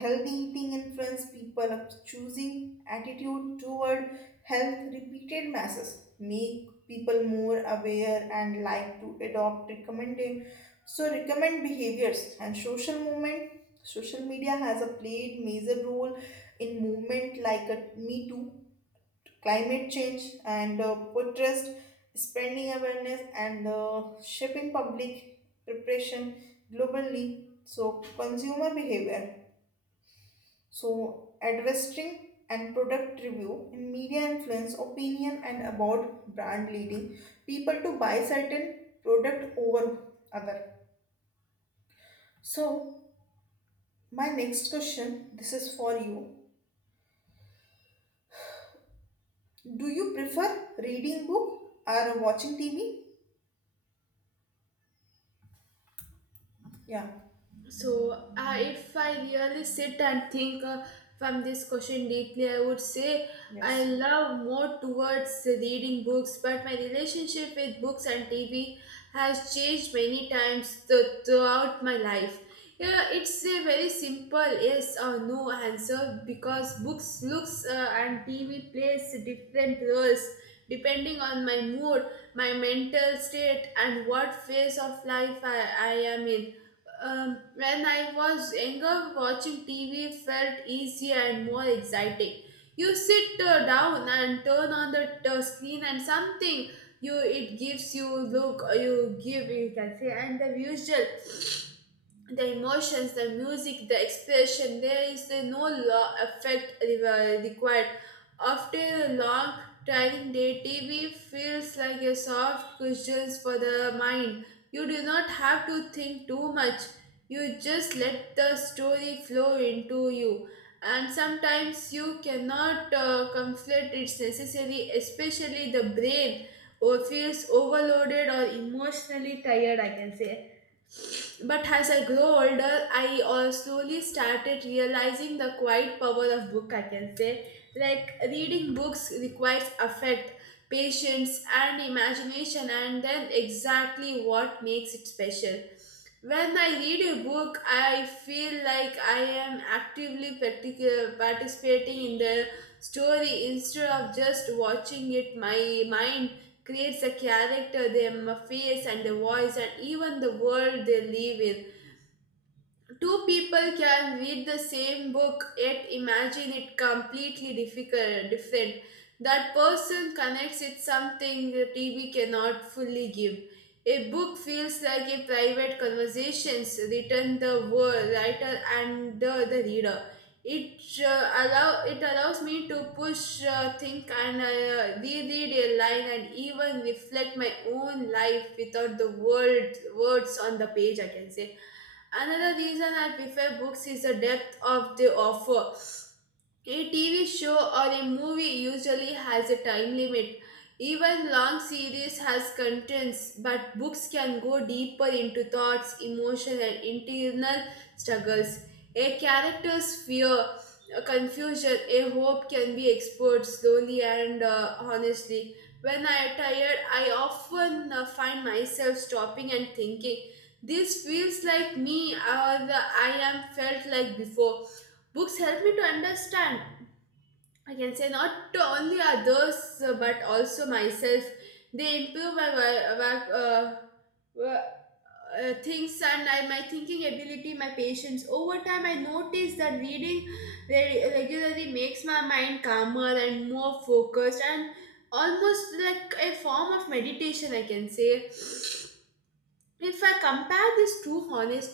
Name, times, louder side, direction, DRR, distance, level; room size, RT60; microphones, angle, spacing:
voice 1, 0.0-2.6 2.9-6.6 6.9-13.5 13.8-18.5 19.4-21.9 22.1-25.2 25.7-26.3 26.7-27.3 27.7-29.3 30.7-32.2 32.5-38.7 39.0-40.0 40.3-40.6 42.4-42.9 44.1-46.3 48.3-48.7 49.6-51.6 51.9-53.0 56.6-57.1 63.5-63.8, right 1 dB, 5° right, -1 dB, 0.9 m, -32 dB
voice 2, 57.7-86.4 86.9-101.6 102.3-116.9 117.3-130.4 130.9-156.3 156.7-161.9 163.0-196.0 196.6-208.6 208.9-224.8 225.1-226.9 227.7-233.8 234.4-234.7 235.1-248.9 249.8-251.7, right 4 dB, 45° right, 5 dB, 0.3 m, -28 dB
8.4 x 3.7 x 3.4 m, 0.68 s
head